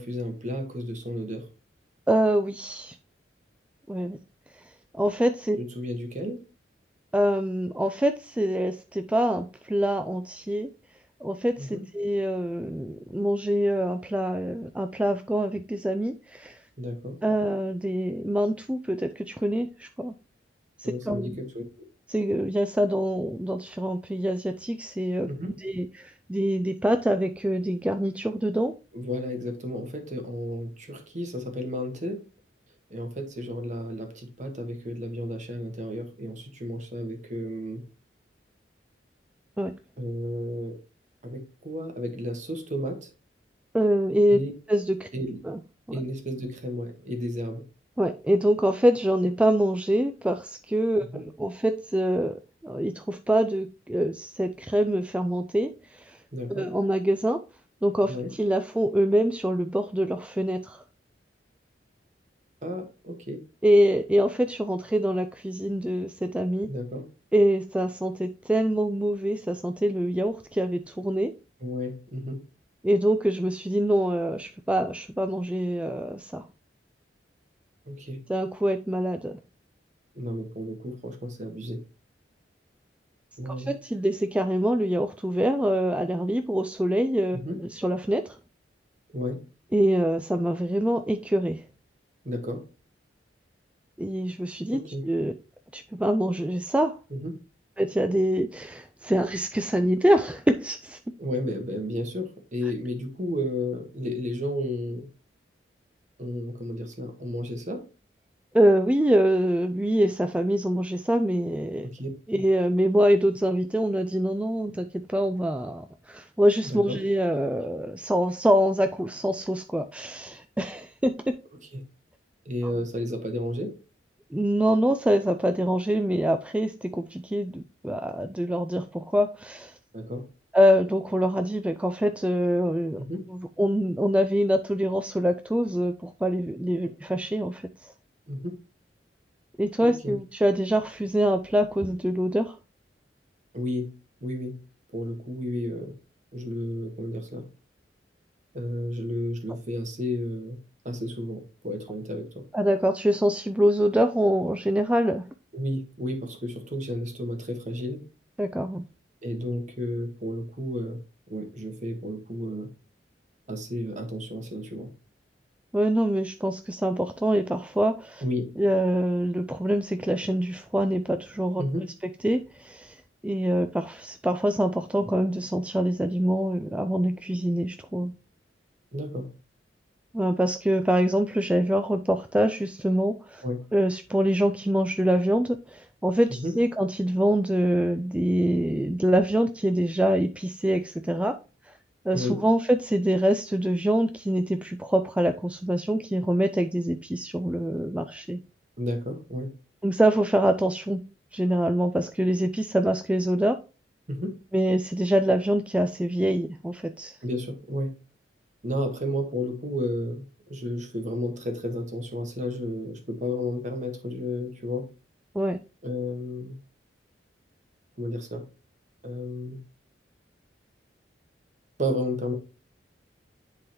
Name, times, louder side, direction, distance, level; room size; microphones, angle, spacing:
voice 1, 0.0-1.5 5.6-6.4 11.6-11.8 16.8-17.2 20.8-21.6 25.3-25.5 28.9-32.2 32.9-37.8 40.0-40.8 41.2-43.1 44.3-44.5 45.1-45.4 45.9-47.6 51.1-51.2 56.3-56.7 58.1-58.3 62.6-63.4 66.6-67.1 71.6-72.4 77.9-78.2 80.1-81.8 83.4-83.7 87.3-87.6 89.1-89.4 92.2-92.6 94.7-95.0 97.1-97.3 101.2-105.1 106.2-107.9 111.8-112.1 116.6-117.0 121.7-121.8 122.4-123.7 129.9-130.2 133.0-133.2 138.3-138.5 139.8-140.2 143.5-143.9 144.2-144.6 144.9-145.9 146.3-147.5 148.5-150.6 150.8-152.4 155.5-158.1 159.2-161.0 161.3-162.7 163.5-164.9 168.2-168.5 171.6-171.9 178.9-179.3 183.4-183.6 186.3-186.5 192.1-192.4 198.8-199.5 204.1-204.4 207.2-207.9 208.6-214.9 215.8-216.6 218.0-218.4 219.0-219.6 221.8-222.3, left 1 dB, 45° right, 1.4 m, -32 dB
voice 2, 2.1-3.0 3.9-4.2 4.9-5.6 7.1-10.7 11.2-16.6 17.2-20.1 20.8-21.4 22.1-28.7 39.6-39.7 43.7-44.4 44.7-45.1 45.4-45.6 45.9-46.0 48.0-56.2 56.5-57.4 57.8-60.8 63.6-66.7 67.3-71.3 72.8-76.4 78.3-79.4 83.5-88.4 89.7-91.6 94.0-95.3 95.7-97.0 97.8-101.0 108.5-111.9 112.3-121.1 124.3-129.7 130.5-133.0 133.3-137.9 139.6-142.6 152.5-155.2 158.4-158.8 165.7-168.2 168.6-171.6 172.2-173.0 173.2-178.1 180.1-183.4 183.7-191.4 192.1-198.4 199.8-201.0 201.3-203.6 204.5-207.2 215.3-215.6, equal, 5° right, 0.3 m, -25 dB
10.5 x 3.9 x 3.0 m
head